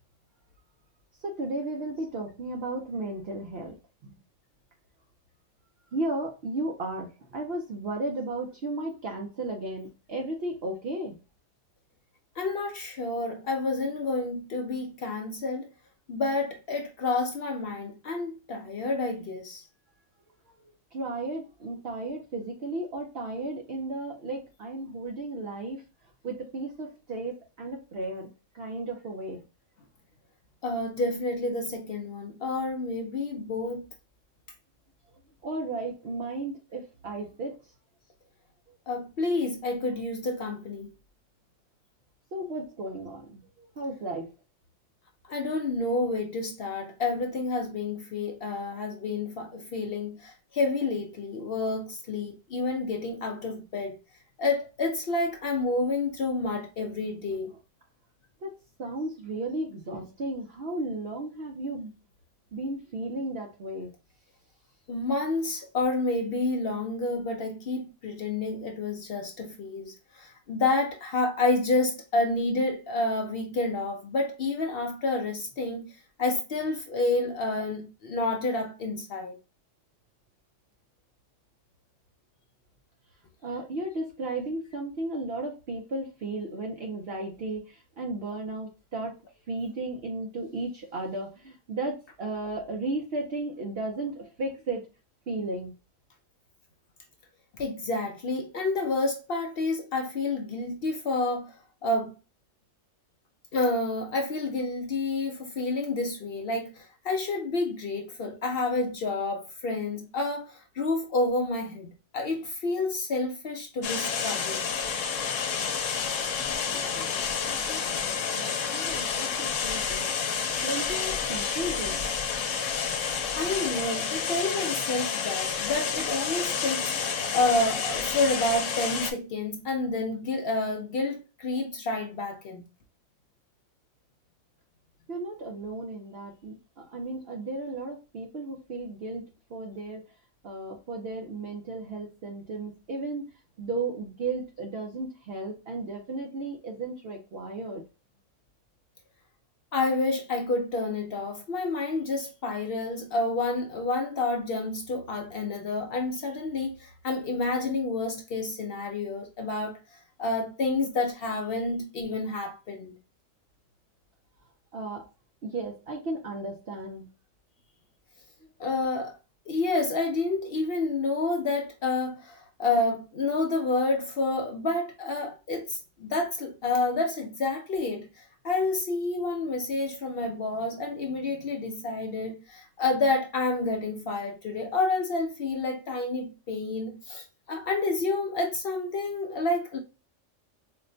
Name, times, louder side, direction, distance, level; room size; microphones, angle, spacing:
voice 1, 1.2-3.7 5.9-11.2 20.9-25.8 26.2-29.4 35.4-37.5 42.3-44.3 58.4-58.5 58.8-61.9 62.5-63.9 83.4-89.1 89.5-94.9 95.3-95.7 116.5-120.1 120.6-122.0 135.1-136.6 136.9-139.2 139.5-140.0 140.4-143.3 143.6-147.8 164.7-165.1 165.4-167.1, right 2 dB, 60° right, 0.8 m, -34 dB
voice 2, 12.4-15.7 16.1-19.6 30.6-33.9 38.9-40.9 45.3-54.0 54.4-57.5 64.9-75.9 76.2-79.4 97.6-101.5 101.8-102.1 103.5-114.6 123.4-132.6 149.7-159.8 160.2-163.0 168.6-169.1 169.5-178.1 178.4-189.8, left 3 dB, 60° left, 0.7 m, -29 dB
sound 1, 113.8-129.1, left 6 dB, 85° left, 1.0 m, -30 dB
4.3 x 2.1 x 2.5 m
omnidirectional pair, 1.3 m